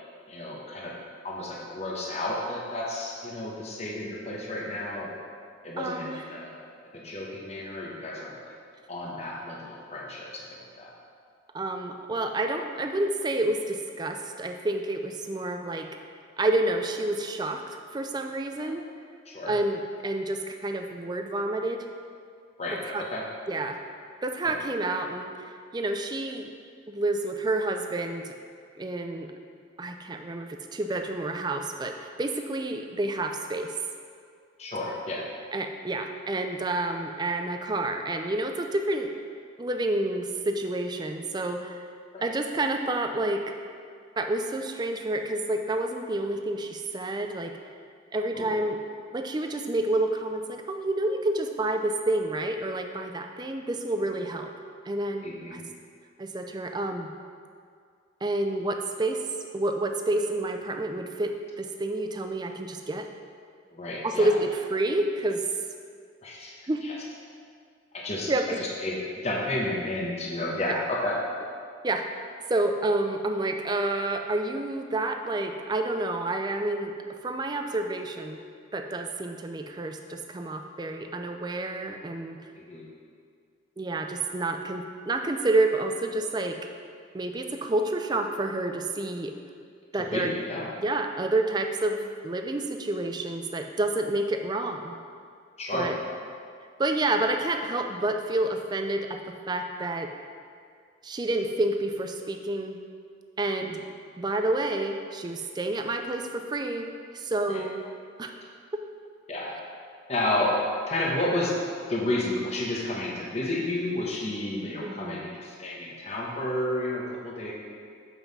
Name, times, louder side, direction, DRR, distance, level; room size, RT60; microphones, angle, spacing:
voice 1, 0.3-0.9 1.2-5.1 5.6-6.5 6.9-8.5 8.9-10.9 18.6-18.7 19.3-19.5 22.6-23.2 24.4-24.6 34.6-35.3 42.1-42.3 48.3-48.5 55.2-55.6 63.7-64.3 66.2-66.5 66.8-67.0 67.9-68.3 68.6-71.2 82.6-82.9 90.1-90.7 95.6-95.9 103.6-103.7 107.5-107.6 109.3-109.5 110.1-110.6 110.9-111.6 111.9-117.5, left 1 dB, 35° left, -4 dB, 1.1 m, -31 dB
voice 2, 5.8-6.2 11.5-15.9 16.4-17.6 17.9-18.8 19.5-21.9 22.9-23.0 23.5-23.8 24.2-26.5 26.9-28.3 28.8-29.3 29.8-33.7 35.5-39.1 39.6-41.8 42.2-43.4 44.2-47.5 48.1-48.8 49.1-54.5 54.9-55.6 56.2-57.1 58.2-59.2 59.5-63.1 64.0-65.4 66.7-66.8 68.3-68.6 70.7-70.8 71.8-72.1 72.5-78.4 78.7-82.5 83.8-86.6 87.1-89.3 89.9-90.3 90.8-95.0 95.7-96.0 96.8-100.1 101.0-102.8 103.4-103.8 104.2-107.8 108.2-108.3 108.7-108.8 114.8-115.3, right 2 dB, 20° right, 5 dB, 0.4 m, -29 dB
7.3 x 5.7 x 4.1 m, 2.2 s
head